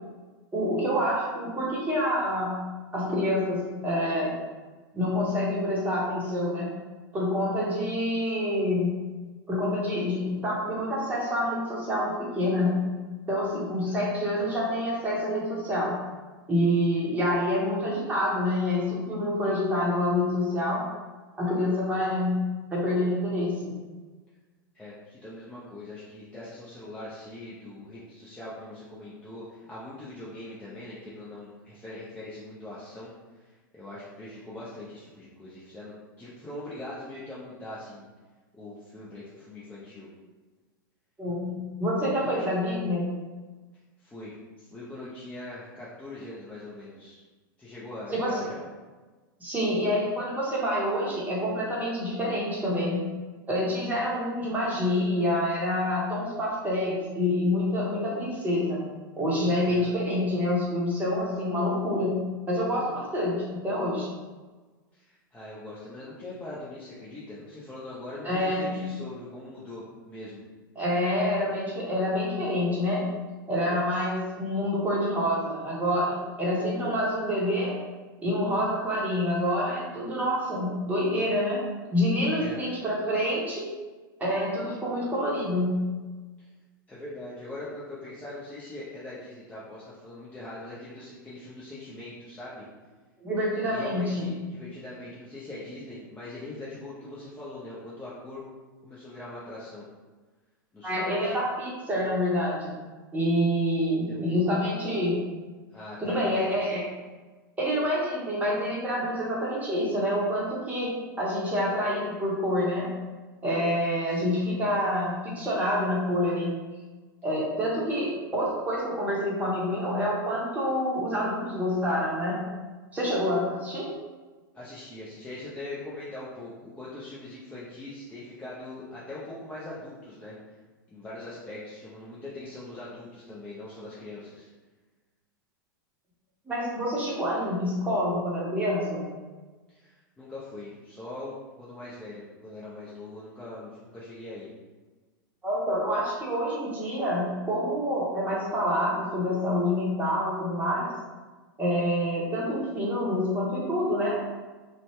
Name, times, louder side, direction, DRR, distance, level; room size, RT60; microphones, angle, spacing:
voice 1, 0.5-2.6 2.9-4.4 4.9-6.7 7.1-8.9 9.5-12.9 13.3-16.0 16.5-20.8 21.4-22.4 22.7-23.7 41.2-43.1 48.1-48.3 49.4-53.1 53.5-58.8 59.2-64.1 68.2-68.8 70.7-73.1 73.5-77.8 78.2-81.6 81.9-83.7 84.2-85.9 93.2-94.3 100.8-102.7 103.1-105.2 106.0-106.9 107.6-112.9 113.4-116.6 117.2-122.4 122.9-123.9 136.5-139.0 145.4-150.9 151.6-154.2, left 1 dB, 15° right, -5 dB, 0.9 m, -27 dB
voice 2, 24.7-33.1 33.4-38.1 38.5-40.1 42.2-42.4 44.0-47.2 47.6-48.6 59.6-59.9 64.9-70.4 82.4-82.7 86.4-86.5 86.9-92.6 93.6-98.4 98.8-99.9 100.7-101.3 104.1-104.2 105.7-106.6 114.1-114.4 124.5-130.6 130.9-134.5 139.7-144.5, left 2 dB, 10° left, -9 dB, 0.6 m, -42 dB
2.7 x 2.2 x 3.1 m, 1.3 s
hypercardioid pair, 100°, 12 cm